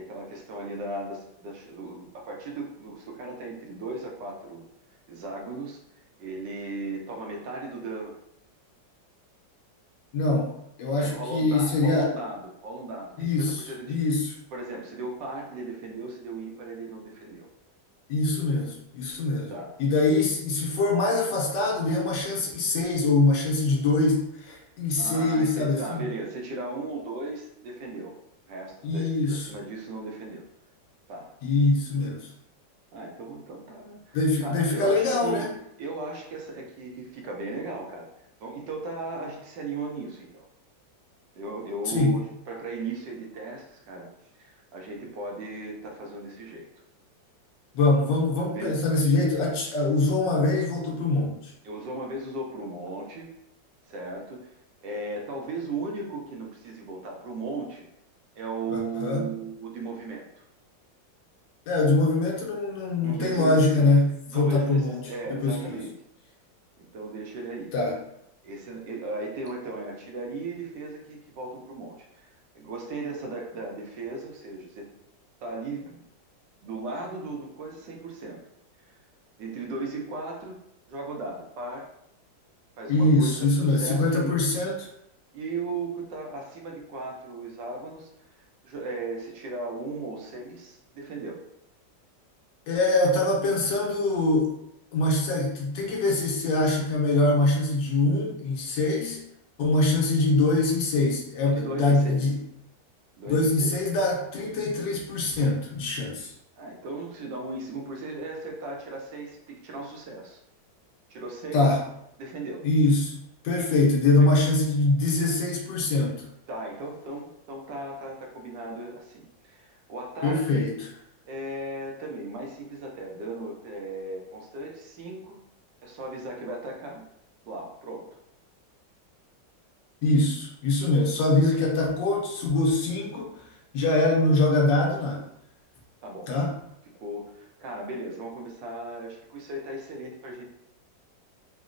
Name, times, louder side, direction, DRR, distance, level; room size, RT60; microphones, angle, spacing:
voice 1, 0.0-4.6 5.1-5.8 6.2-8.1 10.9-14.1 14.5-17.5 19.5-19.7 25.0-28.2 28.5-30.4 31.1-31.3 32.9-35.4 35.8-40.4 41.3-44.1 44.4-46.7 48.5-48.9 51.6-53.3 53.9-54.5 54.8-57.8 58.4-60.4 63.0-63.9 64.3-65.9 66.8-67.7 68.4-74.9 75.4-76.0 76.6-78.4 78.8-79.0 79.4-80.6 80.9-81.9 82.8-84.4 85.3-91.4 101.6-102.3 103.2-103.8 106.6-110.4 111.1-111.8 112.2-112.7 116.5-120.7 121.3-125.4 125.8-127.0 127.4-128.2 136.0-136.3 136.9-140.5, right 2 dB, 75° right, 0 dB, 1.3 m, -36 dB
voice 2, 10.1-10.5 10.8-12.1 13.2-13.6 13.9-14.3 18.1-19.5 19.8-26.0 28.8-29.5 31.4-32.3 34.1-35.5 41.9-42.1 47.7-51.4 58.7-59.2 61.7-64.1 64.3-65.0 65.3-65.8 67.7-68.0 82.9-84.8 92.7-94.6 94.9-99.2 99.6-102.4 103.3-106.3 111.5-111.8 112.6-113.2 113.4-116.2 120.2-120.9 130.0-133.3 133.7-135.2 136.3-136.5, left 2 dB, 80° left, -1 dB, 1.4 m, -23 dB
3.7 x 2.1 x 2.5 m, 0.78 s
omnidirectional pair, 2.0 m